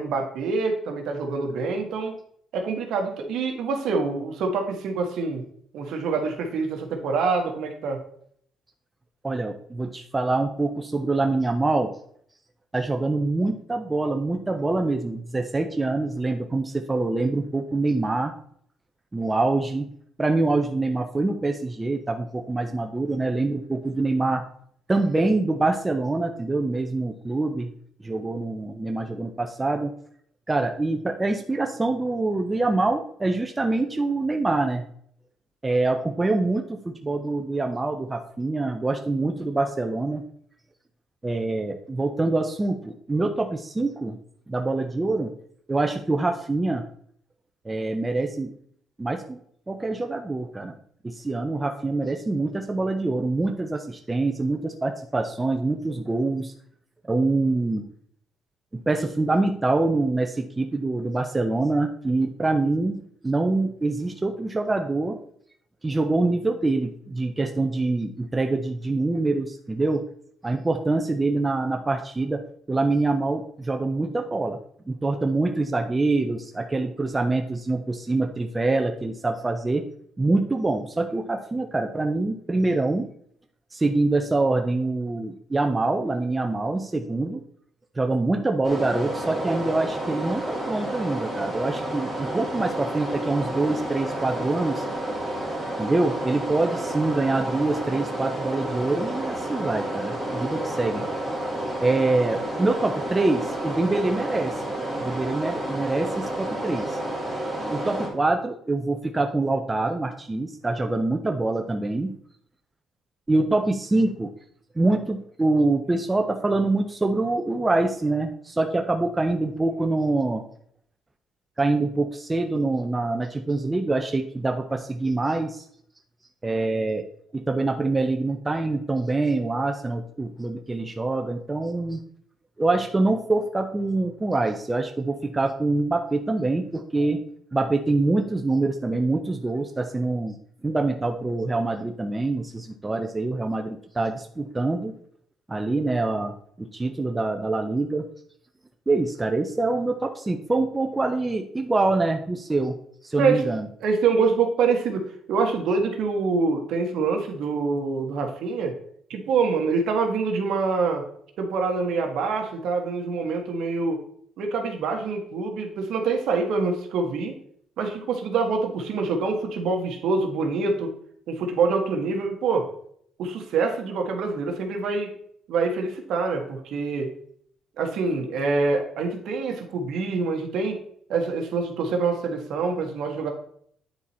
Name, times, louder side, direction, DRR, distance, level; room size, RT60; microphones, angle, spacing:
voice 1, 0.0-2.2 2.5-5.4 5.7-8.0 153.2-153.4 153.8-158.7 159.1-161.0 161.4-164.0 164.4-167.3 167.8-170.9 171.3-172.7 173.2-175.1 175.5-177.1 177.8-180.8 181.1-183.3, right 4 dB, 65° right, 3 dB, 1.4 m, -25 dB
voice 2, 9.2-11.9 12.7-18.3 19.1-19.9 20.2-24.4 24.9-27.7 28.0-29.9 30.5-34.8 35.6-40.2 41.2-44.2 44.5-45.3 45.7-46.8 47.6-48.5 49.0-49.4 49.7-50.8 51.0-56.5 57.0-57.8 58.9-65.2 65.8-70.0 70.4-74.6 74.9-79.8 80.2-83.1 83.7-87.4 88.0-94.8 95.8-101.0 101.8-104.6 105.0-107.0 107.7-112.2 113.3-114.3 114.8-120.4 121.6-125.6 126.4-127.1 127.3-132.0 132.6-137.2 137.5-140.4 140.6-144.9 145.5-148.1 148.9-152.8 153.0-153.7, right 2 dB, 10° right, 4 dB, 0.5 m, -25 dB
sound 1, 88.6-108.1, right 1 dB, 15° left, 2.4 m, -30 dB
9.6 x 4.1 x 4.2 m, 0.65 s
cardioid pair, 175°, 0 cm